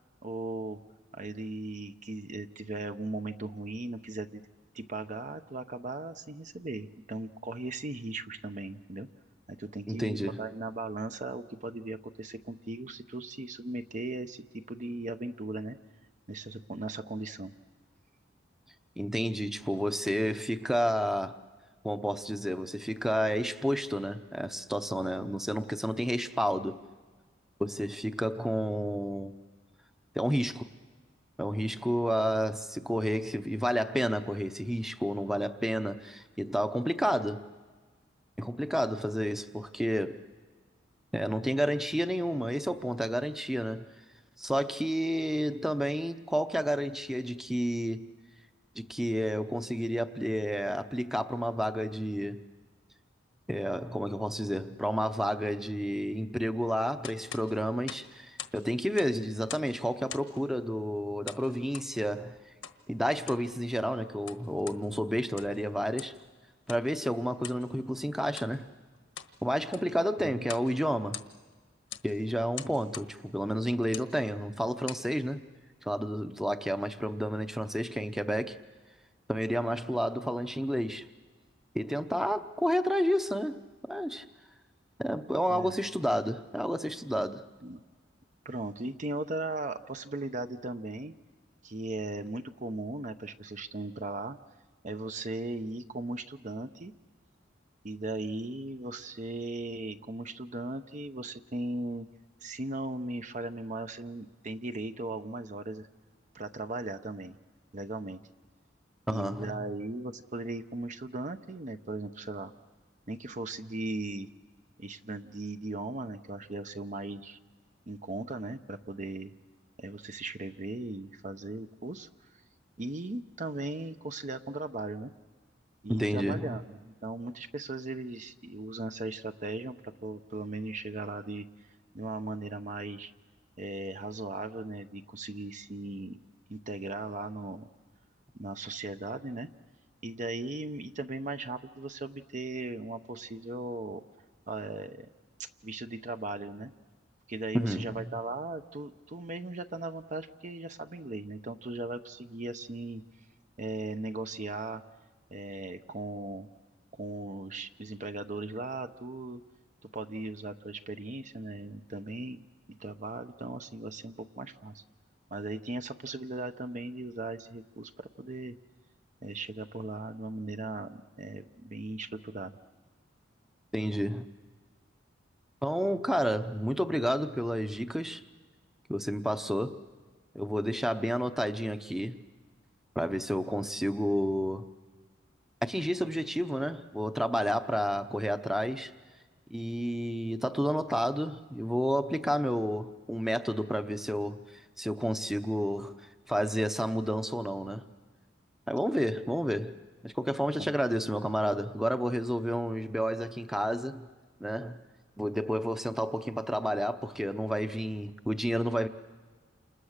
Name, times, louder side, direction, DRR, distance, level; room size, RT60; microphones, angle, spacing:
voice 1, 0.2-0.8 1.1-4.4 4.7-9.1 9.5-15.8 16.3-17.5 70.2-70.5 85.5-85.7 87.6-87.8 88.4-91.1 91.6-94.4 94.8-96.9 97.8-102.1 102.4-105.9 106.3-107.4 107.7-108.2 109.1-112.5 113.1-114.3 114.8-117.4 117.9-119.3 119.8-122.1 122.8-125.1 125.8-131.5 131.9-133.1 133.6-136.2 136.5-137.7 138.3-139.5 140.0-144.0 144.5-145.1 145.6-146.7 147.3-153.0 153.6-154.8 155.3-156.5 156.9-159.4 159.9-162.5 162.8-164.8 165.3-168.6 169.2-172.5 200.6-200.7, right 2 dB, 40° right, 9 dB, 0.8 m, -38 dB
voice 2, 9.9-10.4 19.0-21.4 21.8-26.8 27.6-29.4 30.1-30.7 31.4-37.4 38.4-40.2 41.1-43.9 44.4-48.0 48.8-52.4 53.5-62.4 62.9-66.1 66.7-68.7 69.4-71.2 72.0-75.4 75.8-78.6 79.3-81.0 81.7-83.6 83.9-84.3 85.0-87.4 109.1-109.6 125.9-126.6 147.5-148.0 173.7-174.3 175.6-178.2 178.9-179.8 180.3-182.2 183.0-184.7 185.6-188.9 189.5-194.4 194.8-195.9 196.3-197.8 198.7-199.7 200.0-204.1 204.4-204.8 205.2-208.9, equal, ahead, 9 dB, 0.8 m, -30 dB
sound 1, 57.0-58.6 58.9-59.7 60.1-60.4 61.2-61.9 62.6-62.8 63.1-63.5 64.1-64.8 65.2-65.6 65.9-66.2 66.7-66.8 67.4-67.6 68.3-68.5 68.9-69.3 69.6-70.0 70.4-70.7 71.0-71.5 71.9-72.1 72.5-73.1 73.8-74.1 74.6-75.1, left 9 dB, 85° left, 1.4 m, -43 dB
29.5 x 27.5 x 6.6 m, 1.4 s
head